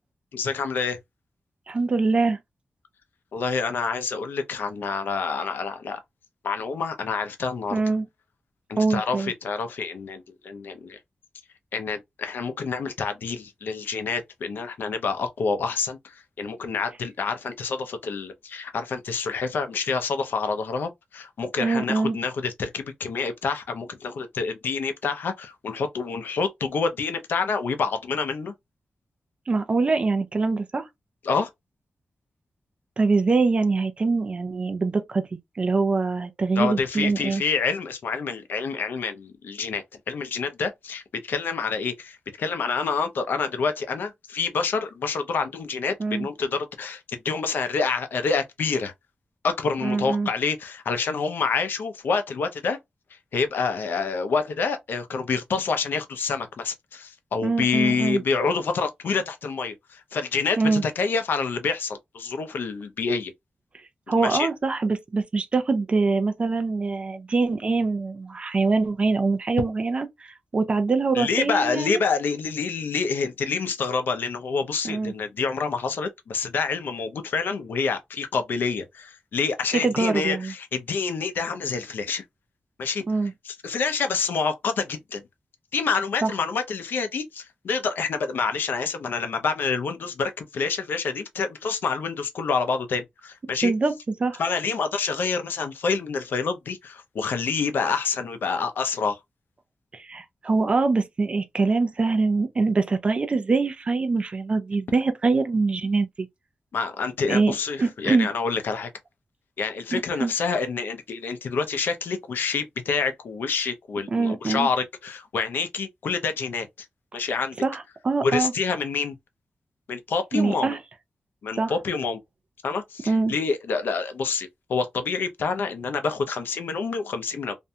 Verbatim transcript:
ازيك عامله ايه؟ الحمد لله. والله انا عايز اقول لك عن على على على على معلومه انا عرفتها النهارده. امم انت قول تعرفي خير. تعرفي ان ال- ان ان ان احنا ممكن نعمل تعديل للجينات بان احنا نبقى اقوى واحسن. يعني ممكن نعدل، عارفه انت صدفه ال... عارفه انت السلحفه مش ليها صدفه على ظهرها؟ ممكن احنا ناخد امم ناخد التركيب الكيميائي بتاعها، ممكن ناخد الدي ان ايه بتاعها ونحط ونحطه جوه الدي ان بتاعنا ويبقى عضمنا منه. معقولة يعني الكلام ده صح؟ اه. طيب ازاي يعني هيتم يعني بالدقة دي اللي هو تغيير اه، ده الدي في ان في ايه؟ في علم اسمه علم ال- علم علم الجينات. علم الجينات ده بيتكلم على ايه؟ بيتكلم على انا اقدر، انا دلوقتي انا في بشر، البشر دول عندهم جينات امم بانهم تقدر تديهم مثلا رئه رئه كبيره اكبر من المتوقع. امم ليه؟ علشان هم عاشوا في وقت، الوقت ده هيبقى آه، وقت ده آه، كانوا بيغطسوا عشان ياخدوا السمك مثلا، او بي... امم بيقعدوا فتره طويله تحت الميه. فالجينات امم بتتكيف على اللي بيحصل، الظروف البيئيه. هو ماشي. اه صح، بس بس مش تاخد مثلا دي ان ايه من حيوان معين او من حاجة معينة وتعدلها ليه وراثيا بقى ليه يعني. بقى ليه, ليه, ليه, ليه انت ليه مستغربه؟ لان هو بصي، امم لان دي عمرها ما حصلت، بس ده علم موجود فعلا وهي في قابليه. ليه؟ عشان في الدي ان تجارب ايه، يعني. الدي ان ايه ده عامله زي الفلاشه. ماشي. امم فلاشه بس معقده جدا. دي معلومات، صح. المعلومات اللي فيها دي نقدر احنا بد... معلش انا اسف، ما انا لما بعمل الويندوز بركب فلاشه، الفلاشه دي بت... بتصنع الويندوز كله على بعضه تاني. ماشي. بالظبط صح. فانا ليه ما اقدرش اغير مثلا فايل من الفايلات دي واخليه يبقى احسن ويبقى اسرع؟ هو اه بس الكلام سهل، إن- بس هتغير ازاي فايل من الفايلات دي؟ ازاي هتغير من الجينات دي؟ ما انت ايه؟ بصي، يعني انا اقول لك على حاجه. يعني الفكره نفسها ان إن- انت دلوقتي شكلك والشيب بتاعك ووشك وال- م- م. وشعرك وعينيكي كل ده جينات ماشي عندك. صح اه اه. ورثتيها من مين؟ من بابي من وماما. الاهل. من صح. بابي وماما. فاهمه؟ م. ليه؟ لا لا، بصي، هو الطبيعي بتاعنا ان انا باخد خمسين من امي و50 من ابوي.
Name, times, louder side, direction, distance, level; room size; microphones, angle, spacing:
voice 1, 0.3-1.0 3.3-6.0 6.4-7.8 8.7-11.0 11.7-28.5 31.2-31.5 36.6-48.9 49.4-52.8 53.3-63.3 64.2-64.5 71.1-82.2 82.8-83.0 83.4-85.2 85.7-93.7 94.4-99.2 106.7-108.9 109.6-116.7 117.1-117.6 118.2-119.2 119.9-120.8 121.4-122.2 122.6-127.5, left 5 dB, 90° left, 0.5 m, -27 dB
voice 2, 1.7-2.4 7.7-8.0 8.8-9.3 21.6-22.2 29.5-30.9 33.0-35.2 35.6-37.4 46.0-46.3 49.8-50.3 57.4-58.2 60.6-60.8 64.1-72.0 74.8-75.1 79.7-80.5 83.1-83.3 86.2-86.3 93.6-93.9 94.2-94.4 99.9-106.3 107.2-108.3 109.9-110.3 114.1-114.7 117.6-118.5 120.3-120.8 121.6-121.7 123.1-123.3, right 3 dB, 35° right, 0.4 m, -24 dB
2.5 x 2.2 x 2.6 m
wide cardioid pair, 165°, 3 cm